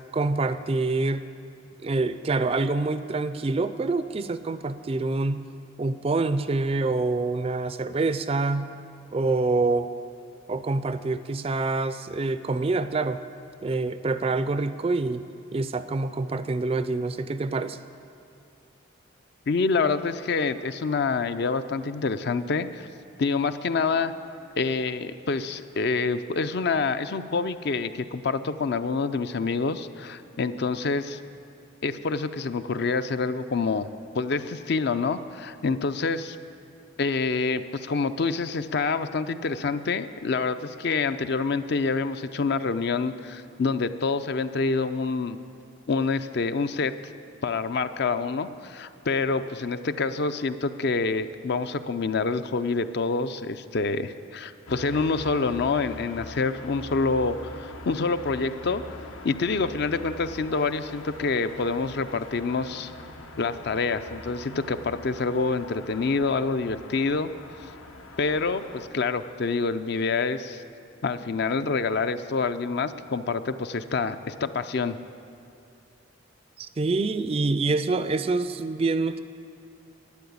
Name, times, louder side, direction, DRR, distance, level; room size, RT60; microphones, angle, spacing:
voice 1, 0.1-1.3 1.8-5.5 5.8-8.7 9.1-9.9 10.5-13.2 13.6-15.3 15.5-17.8 76.6-79.2, right 3 dB, 30° right, 12 dB, 0.3 m, -26 dB
voice 2, 19.5-22.9 23.2-24.1 24.6-31.2 31.8-33.9 34.1-36.4 37.0-45.4 45.9-46.9 47.4-58.8 59.2-62.9 63.4-67.3 68.2-70.6 71.0-75.0, left 4 dB, 55° left, 11 dB, 0.5 m, -27 dB
sound 1, 54.7-68.9, left 2 dB, 80° left, 1.1 m, -43 dB
12.0 x 9.4 x 8.4 m, 2.6 s
head